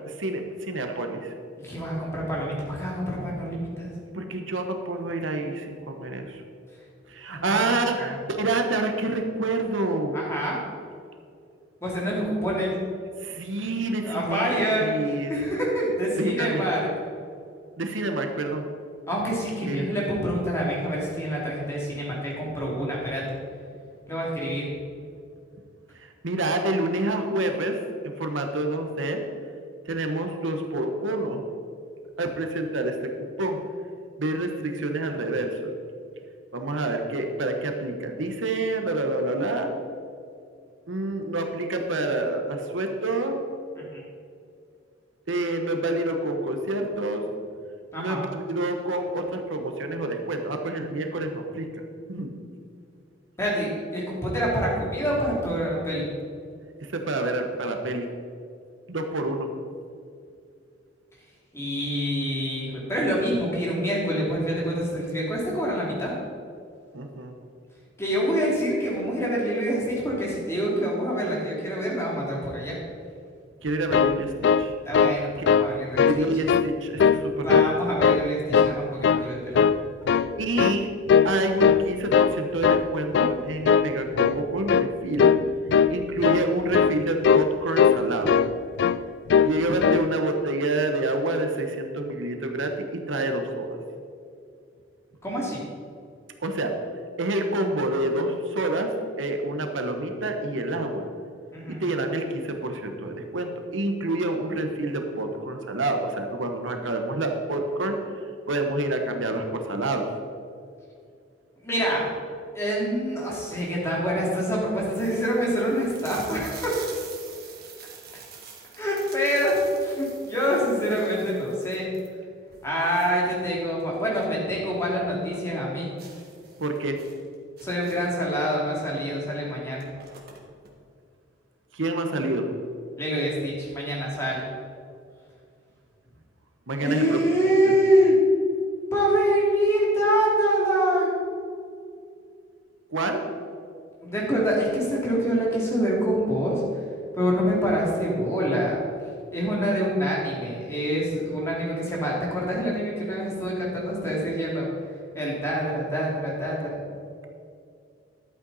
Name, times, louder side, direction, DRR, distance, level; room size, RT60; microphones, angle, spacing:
voice 1, 0.1-1.3 4.1-6.4 7.1-10.1 13.2-14.4 14.8-15.4 16.2-16.7 17.8-18.7 19.6-19.9 25.9-29.2 29.9-31.4 32.2-33.6 34.2-35.7 36.5-39.7 40.9-43.4 45.3-47.2 48.0-51.8 52.1-52.3 56.8-58.1 58.9-59.5 66.9-67.3 73.6-74.3 74.6-74.7 75.5-75.6 76.0-77.8 80.4-80.9 81.2-85.3 85.9-88.4 89.4-93.7 96.4-96.7 97.2-98.9 99.2-101.0 101.7-108.0 108.5-110.1 126.6-127.0 131.7-132.5 136.7-137.2 142.9-143.2, right 2 dB, 90° right, 5 dB, 1.1 m, -28 dB
voice 2, 1.6-3.9 7.3-7.6 8.0-8.1 10.1-10.6 11.8-12.7 14.0-16.8 19.1-23.2 24.1-24.7 43.8-44.0 47.9-48.2 53.4-56.1 61.5-66.1 68.0-72.8 74.8-76.3 77.4-79.6 95.2-95.6 101.5-101.8 111.6-112.1 112.5-116.7 118.8-121.9 122.6-125.9 127.6-129.9 133.0-134.4 136.8-138.1 138.9-141.2 144.0-146.6 147.1-148.8 149.3-154.7 155.1-156.8, equal, 15° left, -4 dB, 2.7 m, -26 dB
sound 1, 73.7-75.2 75.5-75.7 76.0-76.7 77.0-77.7 78.0-78.8 79.0-79.3 79.5-80.3 80.6-80.8 81.1-81.3 81.6-82.3 82.6-82.9 83.1-83.4 83.6-83.9 84.2-84.4 84.7-84.9 85.2-85.4 85.7-85.9 86.2-86.4 86.7-87.0 87.2-87.5 87.8-88.5 88.8-89.0 89.3-89.5 89.8-90.1, left 7 dB, 65° left, 0.3 m, -19 dB
sound 2, 113.2-113.5 114.1-114.2 114.4-114.5 114.8-124.4 124.7-124.8 125.2-125.3 126.0-128.2 129.2-129.3 129.6-130.7, right 6 dB, 55° right, 1.7 m, -46 dB
12.0 x 8.5 x 4.1 m, 2.4 s
head